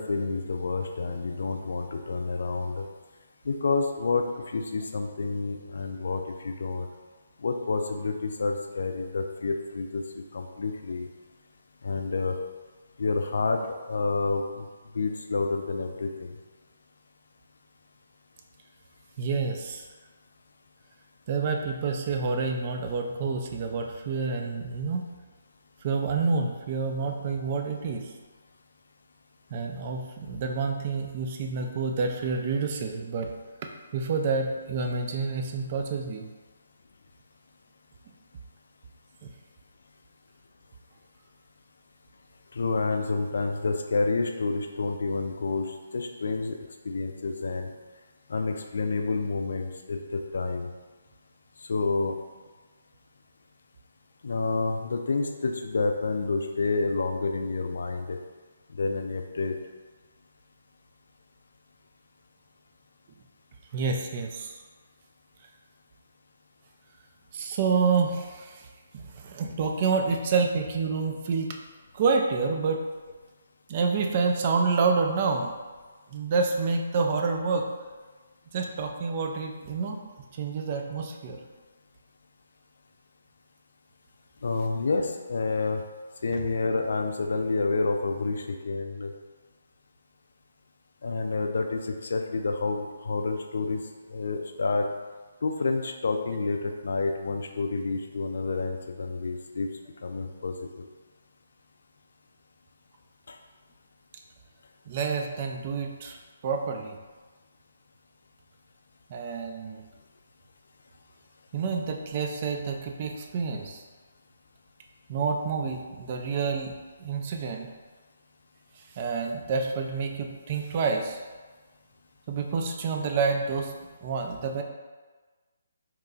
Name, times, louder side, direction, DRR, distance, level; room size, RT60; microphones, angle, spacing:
voice 1, 0.0-2.9 3.5-4.3 4.5-6.9 7.4-10.0 10.3-11.1 11.8-12.4 13.0-13.6 13.9-14.7 15.0-16.3 42.6-45.7 45.9-46.6 46.8-47.7 48.3-50.7 51.7-52.1 54.2-58.2 58.7-59.5 84.4-85.8 86.2-89.1 91.0-93.8 94.1-94.9 95.4-99.7 100.0-100.5 103.3-103.4, left 3 dB, 60° left, 4 dB, 0.3 m, -29 dB
voice 2, 19.2-19.8 21.3-25.1 25.8-28.1 29.5-33.3 33.9-36.3 39.2-39.3 63.7-64.6 67.3-68.7 68.9-71.6 71.9-72.8 73.7-75.5 76.1-77.7 78.5-80.0 80.3-81.4 104.9-106.2 106.4-107.0 109.1-109.8 111.5-113.8 115.1-116.7 117.0-117.7 119.0-121.2 122.3-123.7 124.0-124.6, right 4 dB, 35° right, 3 dB, 0.4 m, -28 dB
2.9 x 2.2 x 3.7 m, 1.3 s
figure-of-eight pair, 140°, 0 cm